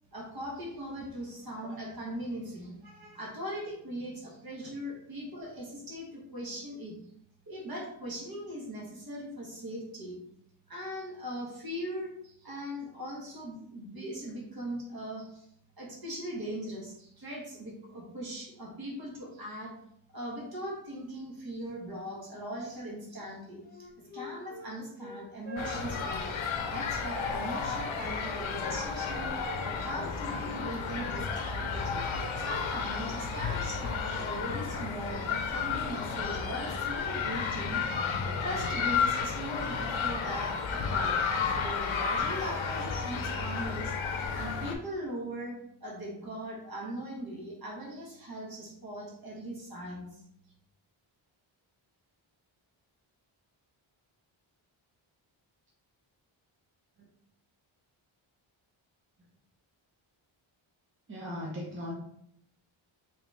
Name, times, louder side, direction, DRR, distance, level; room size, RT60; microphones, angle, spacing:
voice 1, 0.1-7.0 7.5-10.2 10.7-15.5 15.8-19.7 20.1-23.9 24.1-26.3 26.6-43.9 44.3-45.5 45.8-50.2, equal, 45° right, -3 dB, 1.3 m, -40 dB
Wind instrument woodwind instrument, 23.6-27.1 27.3-30.6, left 2 dB, 20° left, 0.8 m, -46 dB
sound 1, 25.6-44.7, left 5 dB, 70° left, 0.6 m, -32 dB
voice 2, 61.1-61.9, left 1 dB, 25° right, -5 dB, 0.9 m, -37 dB
3.7 x 3.0 x 3.4 m, 0.71 s
wide cardioid pair, 140°, 49 cm